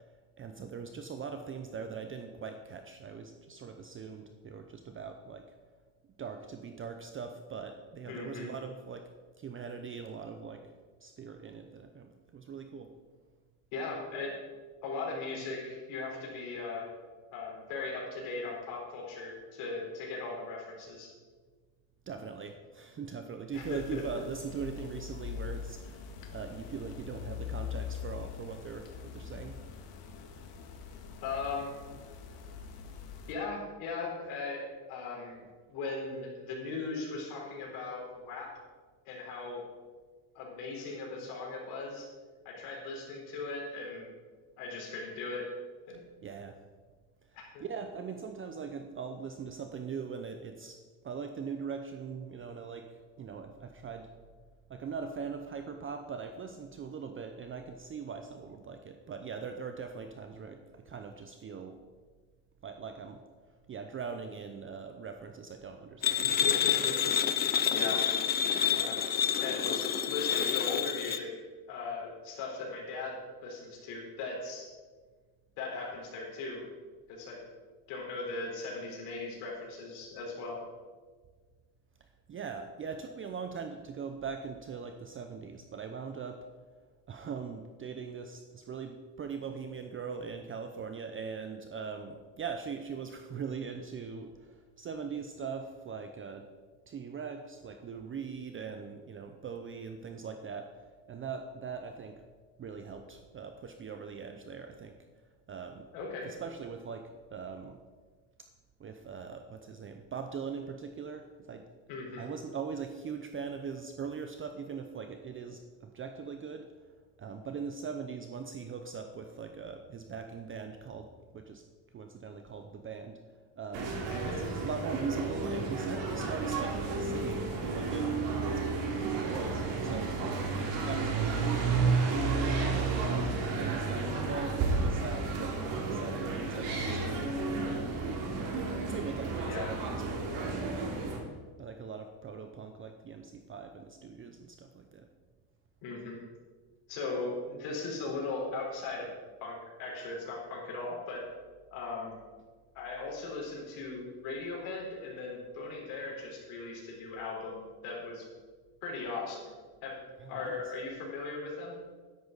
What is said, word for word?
And so there was just a lot of themes there that I didn't quite catch. I always just sort of assumed they were just about like dark to be dark stuff, but you know, there was a lot of like humanity and a lot of like spirit in it that I, it was really cool. Yeah, and a lot of music, you have to be uh, uh, very up to date on pop culture to, to get all the references. Definitely, definitely. Do you feel like you've uh, listened to anything recently where it's, uh, you feel like you don't have the context for all for what they're what they're saying? Um, yeah, yeah. Uh, um, when the news was talking about W A P and how amazing of a song it was, I tried listening to it and I just couldn't do it. Yeah. Yeah, I mean, sometimes like I'll listen to something new and it, it's, I like the new direction, you know, and I like, you know, I've, I've tried, like I'm not a fan of hyperpop, but I've listened to a little bit and I can see why someone would like it. But yeah, there, there are definitely times where I, I kind of just feel like, like I'm, yeah, drowning in uh, references I don't understand. Yeah. Uh, and listening to older music, uh, stuff that my dad listens to, that's, that happens there too, because I don't know the seventies and eighties references as well. Yeah, yeah, it took me a long time to, to go back into like the seventies, but I wound up um, dating this this really pretty bohemian girl in California, and um, yeah, she she was really into seventies stuff like uh, T-Rex, like Lou Reed, and you know Bowie and things like that, and that that I think really helped uh, push me over the edge there. I think, um, okay. especially with like. Um, with, uh, what's his name, Bob Dylan in particular. I, mm-hmm. I wasn't always a huge fan of his earlier stuff, even if like it, it is objectively good. Um, but in the seventies, once he hooks up with like a, his backing band called, which is coincidentally called The Band, um, it's a lot more musical, and he starts like singing a new proto-punk like the M C five and the Stooges and stuff like that. Mm-hmm. So this is a little outside punk. Actually, it's not punk at all, but um, I also listened to Radiohead, and then Bon Iver just released a new album that was pretty awesome. Have, are, are you familiar with them?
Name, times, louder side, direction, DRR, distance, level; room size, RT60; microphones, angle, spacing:
voice 1, 0.4-5.5 6.2-9.1 9.4-10.6 11.0-12.9 22.1-28.9 29.1-29.6 46.2-46.6 47.6-50.8 51.0-52.9 53.2-54.1 54.7-61.8 62.6-63.2 63.7-66.3 82.3-86.4 87.1-96.5 96.9-100.7 101.1-102.2 102.6-105.0 105.5-105.9 106.2-107.8 108.4-108.5 108.8-111.6 112.2-116.7 117.2-121.6 121.9-123.2 123.6-132.0 132.5-138.4 138.8-141.2 141.6-145.1 160.2-160.7, right 6 dB, 25° right, 6 dB, 0.6 m, -41 dB
voice 2, 8.0-8.5 13.7-14.4 14.8-16.9 17.3-21.1 23.5-24.2 31.2-31.7 33.3-34.6 34.9-35.4 35.7-38.5 39.1-39.7 40.3-42.1 42.4-44.1 44.6-45.5 45.9-46.0 47.3-47.6 66.1-67.1 67.7-68.1 68.7-69.0 69.4-71.3 71.7-74.7 75.6-76.6 77.1-77.4 77.9-80.6 105.9-106.3 111.9-112.3 124.1-124.4 139.4-139.7 145.8-146.2 146.9-149.1 149.4-151.2 151.7-152.1 152.7-158.2 158.8-159.5 159.8-160.0 160.3-161.7, left 3 dB, 90° left, -2 dB, 4.2 m, -38 dB
sound 1, 23.5-33.3, left 7 dB, 65° left, 1.7 m, -43 dB
sound 2, 66.0-71.2, left 9 dB, 25° left, 0.3 m, -28 dB
sound 3, 123.7-141.2, right 4 dB, 60° right, 2.8 m, -32 dB
13.0 x 10.5 x 4.0 m, 1.4 s
cardioid pair, 140°, 47 cm